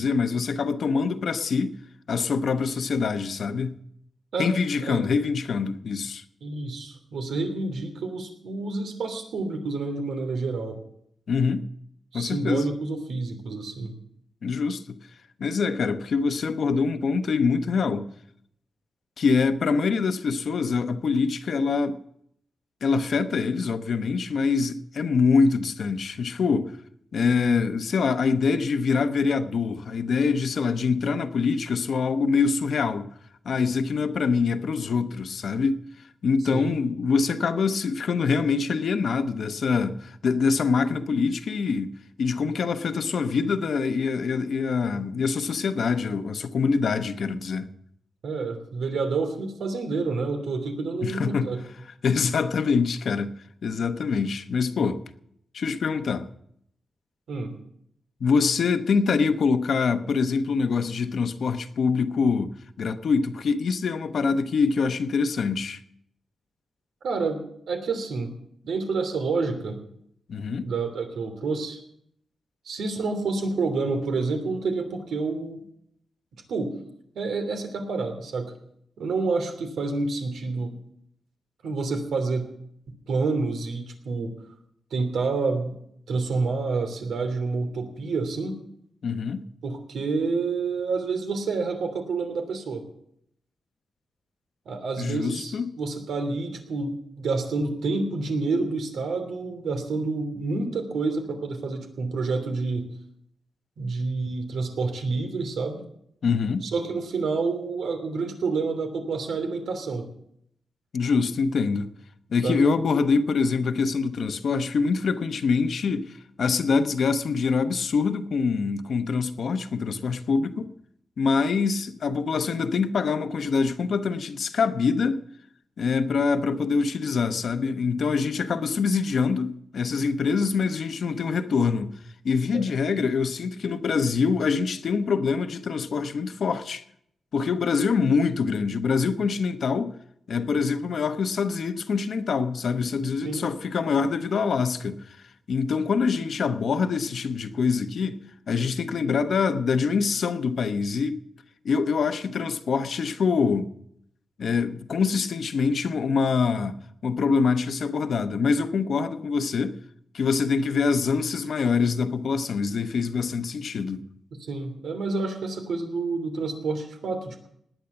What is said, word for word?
dizer, mas você acaba tomando para si a sua própria sociedade, sabe? É, Reivindicando, é reivindicando isso. isso. Você reivindica os, os espaços públicos, né, de maneira geral. Uhum, com certeza. Simbólicos ou físicos, assim. Justo. Mas é, cara, porque você abordou um ponto aí muito real, que é, para a maioria das pessoas, a, a política, ela, ela afeta eles, obviamente, mas é muito distante. Tipo, é, sei lá, a ideia de virar vereador, a ideia de, sei lá, de entrar na política soa algo meio surreal. Ah, isso aqui não é para mim, é para os outros, sabe? Sim. Então, você acaba se- ficando realmente alienado dessa, de- dessa máquina política e, e de como que ela afeta a sua vida da, e, a, e a- e a- e a sua sociedade, a sua comunidade, quero dizer. É, vereador é o filho do fazendeiro, né? Eu tô aqui cuidando do cemitério. Exatamente, cara. Exatamente. Mas, pô, deixa eu te perguntar. Hum. Você tentaria colocar, por exemplo, um negócio de transporte público gratuito? Porque isso é uma parada que, que eu acho interessante. Cara, é que assim, dentro dessa lógica Uhum. da, da que eu trouxe, se isso não fosse um problema, por exemplo, não teria por que eu. Tipo, é, é- essa que é a parada, saca? Eu não acho que faz muito sentido você fazer planos e, tipo, tentar transformar a cidade numa utopia, assim, Uhum. porque às vezes você erra qual que é o problema da pessoa. A- Às Justo. vezes você tá ali, tipo, gastando tempo, dinheiro do Estado, gastando muita coisa para poder fazer, tipo, um projeto de, de transporte livre, sabe? Uhum. Só que no final, a- o grande problema da população é a alimentação, Justo, entendo. É que eu sabe? abordei, por exemplo, a questão do transporte, porque muito frequentemente as cidades gastam um dinheiro absurdo com, com transporte, com transporte público, mas a população ainda tem que pagar uma quantidade completamente descabida para para poder utilizar, sabe? Então a gente acaba subsidiando essas empresas, mas a gente não tem um retorno. E via de regra, eu sinto que no Brasil a gente tem um problema de transporte muito forte, porque o Brasil é muito grande. O Brasil continental é, por exemplo, maior que os Estados Unidos continental, sabe? Os Estados Unidos só Sim, fica maior devido ao Alasca. Então, quando a gente aborda esse tipo de coisa aqui, a gente tem que lembrar da, da dimensão do país. E eu, eu acho que transporte é, tipo, consistentemente uma, uma problemática a ser abordada. Mas eu concordo com você que você tem que ver as ânsias maiores da população. Isso daí fez bastante sentido. sim. É, mas eu acho que essa coisa do, do transporte, de fato, tipo,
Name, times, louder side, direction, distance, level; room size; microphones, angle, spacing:
voice 1, 0.0-1.8 2.1-3.8 4.4-6.2 11.3-11.7 12.1-12.7 14.4-15.0 15.4-18.1 19.2-22.0 22.8-26.7 27.1-33.1 33.4-35.8 36.2-47.7 51.0-51.5 52.0-53.4 53.6-55.0 55.5-56.3 58.2-62.5 62.8-65.8 70.3-70.7 89.0-89.5 95.0-95.8 106.2-106.7 110.9-111.9 112.3-120.7 121.2-125.2 125.8-131.9 132.2-136.8 137.3-139.9 140.3-145.0 145.5-148.2 148.5-151.2 151.6-153.7 154.4-156.8 157.0-159.8 160.1-164.0, left 5 dB, 60° left, 0.9 m, -25 dB
voice 2, 6.4-10.8 12.1-13.9 36.5-36.7 48.2-51.6 57.3-57.5 67.0-67.4 67.7-68.3 68.6-69.8 70.6-71.8 72.6-75.6 76.5-76.7 77.1-78.5 79.0-80.7 81.6-82.5 83.1-84.3 84.9-85.8 86.1-88.6 89.6-92.8 94.7-102.9 103.8-105.8 106.6-110.1 112.4-112.6 132.5-132.6 143.2-143.5 164.4-167.5, right 3 dB, 85° right, 3.0 m, -28 dB
19.0 x 9.3 x 6.9 m
wide cardioid pair, 140°, 0 cm